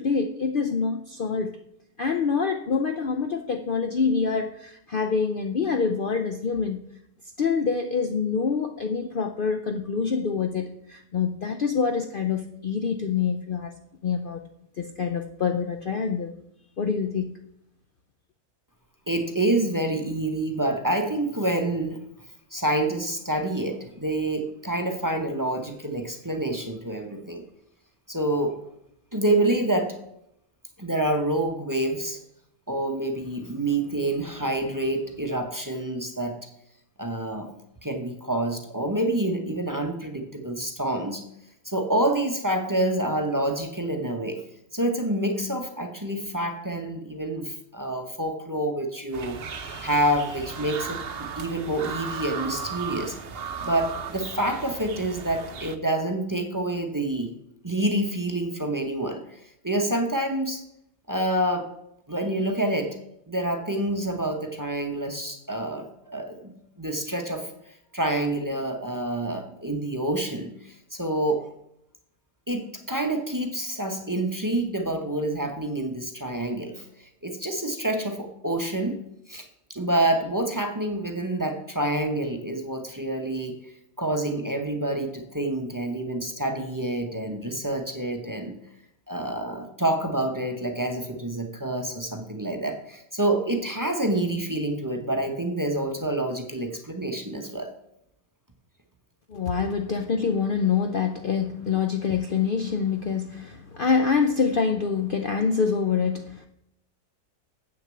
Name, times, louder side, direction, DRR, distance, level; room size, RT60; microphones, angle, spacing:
voice 1, 0.0-1.6 2.0-6.9 7.4-13.7 14.0-14.4 14.8-16.3 16.8-17.3 99.3-106.5, left 5 dB, 80° left, 6 dB, 0.4 m, -26 dB
voice 2, 19.1-22.0 22.5-27.4 28.1-28.6 29.1-30.0 30.8-32.2 32.7-36.3 37.0-37.5 37.8-41.2 41.6-44.4 44.7-53.1 53.6-57.4 57.6-60.6 61.1-61.7 62.1-63.0 63.3-67.5 67.9-71.4 72.5-79.0 79.3-83.6 84.0-88.6 89.1-97.7, right 1 dB, 15° right, 4 dB, 0.8 m, -27 dB
sound 1, 49.1-55.8, right 6 dB, 50° right, 0.8 m, -36 dB
8.0 x 6.5 x 7.5 m, 0.80 s
omnidirectional pair, 1.6 m